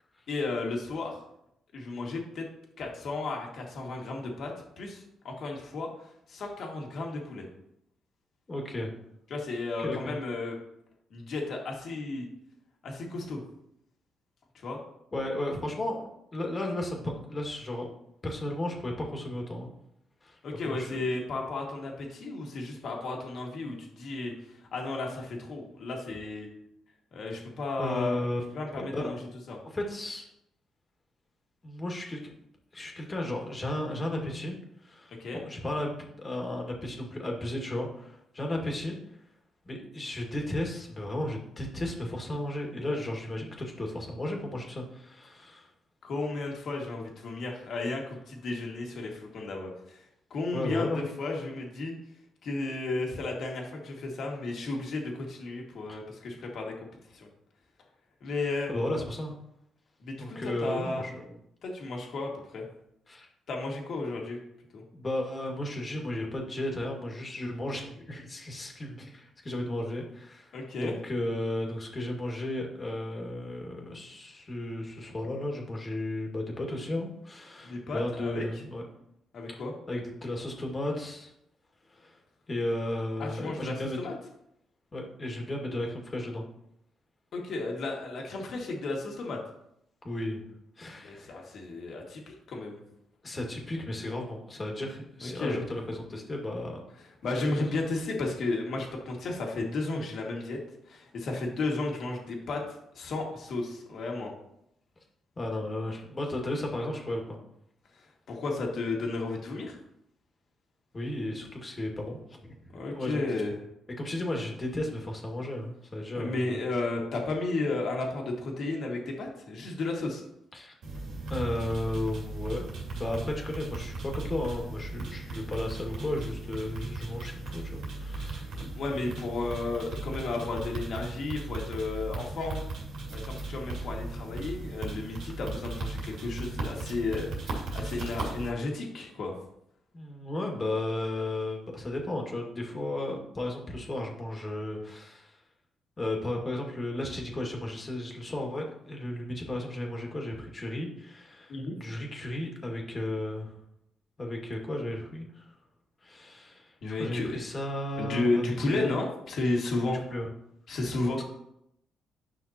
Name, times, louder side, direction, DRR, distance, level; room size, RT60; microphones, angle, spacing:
voice 1, 0.3-1.2 1.7-2.5 2.8-4.5 4.8-7.5 9.3-10.6 11.1-12.3 12.8-13.4 14.5-14.8 20.4-26.5 27.1-28.2 28.5-29.2 29.5-29.6 35.1-35.4 46.0-50.0 50.3-51.9 52.4-56.7 57.1-57.3 58.2-58.7 60.0-61.0 61.6-62.7 63.5-64.4 64.7-64.8 70.5-71.0 77.6-78.4 79.3-79.7 83.2-84.1 87.3-89.4 91.0-92.8 95.2-95.6 97.2-100.6 100.9-102.6 102.9-104.3 108.0-109.8 112.7-113.5 116.2-120.2 128.6-132.6 133.1-139.4 151.5-151.8 156.8-157.4 158.0-160.0 160.7-161.2, left 3 dB, 60° left, 0 dB, 1.9 m, -33 dB
voice 2, 8.5-8.9 9.8-10.2 15.1-17.9 18.2-19.7 20.2-21.0 27.8-28.4 28.8-29.1 29.7-30.3 31.6-32.3 32.7-34.6 34.8-39.0 39.7-45.7 50.5-51.0 55.9-56.0 58.7-59.3 60.2-61.4 63.1-63.3 64.9-78.8 79.9-81.3 81.9-82.2 82.5-84.0 84.9-86.4 90.0-90.4 90.8-91.4 93.2-96.8 105.4-107.4 110.9-112.5 112.9-113.3 114.0-116.6 120.5-120.7 121.3-122.7 122.9-128.5 139.9-145.4 146.0-153.5 154.2-155.5 156.0-156.7 157.0-158.9 160.1-160.3 161.2-161.3, left 1 dB, 30° left, 0 dB, 1.9 m, -34 dB
sound 1, 120.8-138.5, right 2 dB, 75° right, 2.3 m, -37 dB
10.5 x 5.7 x 2.9 m, 0.77 s
cardioid pair, 90°, 0 cm